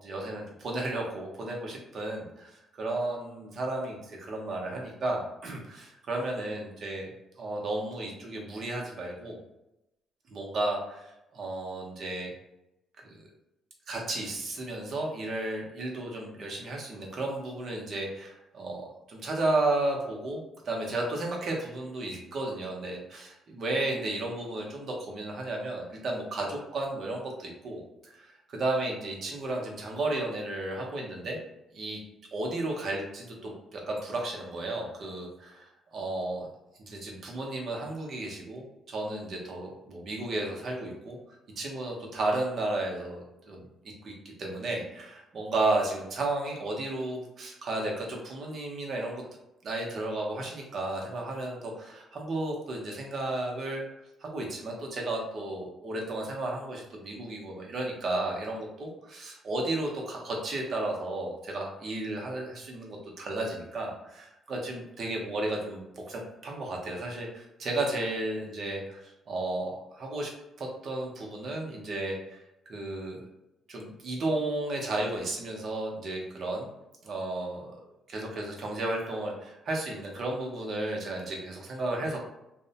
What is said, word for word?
요새는 보내려고 보내고 싶은 그런 사람이 이제 그런 말을 하니까 그러면은 이제 어 너무 이쪽에 무리하지 말고 뭔가 어 인제 그 같이 있으면서 일을 일도 좀 열심히 할 수 있는 그런 부분을 인제 어 좀 찾아보고 그다음에 제가 또 생각해 부분도 있거든요. 근데 왜 근데 이런 부분을 좀 더 고민을 하냐면 일단 뭐 가족 관 뭐 이런 것도 있고 그다음에 인제 이 친구랑 지금 장거리 연애를 하고 있는데 이 어디로 갈지도 또 약간 불확실한 거예요. 그 어 인제 지금 부모님은 한국에 계시고 저는 인제 더 뭐 미국에서 살고 있고 이 친구는 또 다른 나라에서 좀 있고 있기 때문에 뭔가 지금 상황이 '어디로 가야 될까?' 좀 부모님이나 이런 것도 나이 들어가고 하시니까 생각하면 또 한국도 인제 생각을 하고 있지만 또 제가 또 오랫동안 생활한 곳이 또 미국이고 뭐 이러니까 이런 것도 어디로 또 가 거치에 따라서 제가 일을 할 수 있는 것도 달라지니까 그러니까 지금 되게 머리가 좀 복잡한 것 같아요. 사실 제가 제일 인제 어 하고 싶었던 부분은 인제 그 좀 이동의 자유가 있으면서 인제 그런 어 계속해서 경제 활동을 할 수 있는 그런 부분을 제가 인제 계속 생각을 해서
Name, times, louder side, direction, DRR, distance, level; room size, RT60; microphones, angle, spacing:
voice 1, 0.0-7.1 7.4-9.4 10.3-12.3 13.0-13.2 13.9-31.4 31.7-32.0 32.3-36.5 36.8-41.2 41.6-43.6 44.0-44.1 44.4-49.2 49.6-53.9 54.2-70.3 70.6-72.4 72.7-73.2 73.7-76.7 77.0-77.8 78.1-82.2, right 2 dB, 55° right, -1 dB, 0.7 m, -33 dB
2.6 x 2.1 x 2.5 m, 0.89 s
cardioid pair, 90°, 0 cm